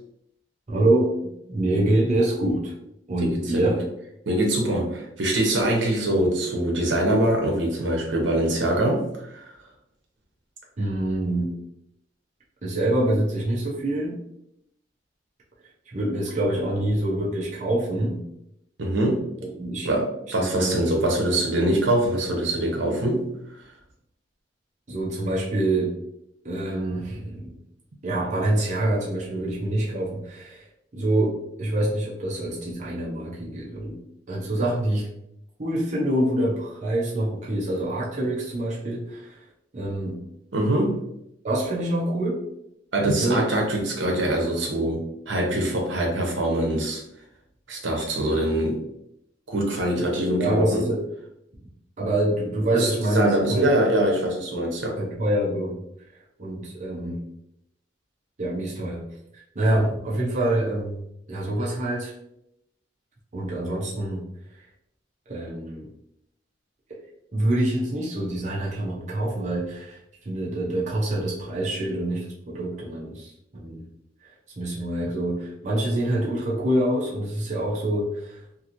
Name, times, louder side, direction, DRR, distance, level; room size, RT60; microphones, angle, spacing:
voice 1, 0.7-2.7 3.1-3.8 10.8-11.6 12.6-14.2 15.9-18.2 19.4-19.9 20.4-20.8 24.9-26.0 26.4-27.5 28.0-30.7 30.9-35.1 35.6-39.4 39.7-40.2 41.4-42.5 43.1-43.5 50.4-51.0 52.0-53.7 55.0-55.8 56.4-57.2 58.4-59.0 59.3-61.0 61.3-62.2 63.3-64.2 64.5-64.7 65.3-65.9 67.3-70.0 70.2-73.9 74.2-78.4, right 1 dB, 40° right, -4 dB, 0.6 m, -26 dB
voice 2, 3.2-3.8 4.3-9.5 18.8-19.3 19.8-23.3 40.5-41.0 42.9-47.0 47.7-48.8 49.5-50.8 52.7-55.0, right 1 dB, 80° right, 0 dB, 0.8 m, -23 dB
2.9 x 2.6 x 2.5 m, 0.79 s
head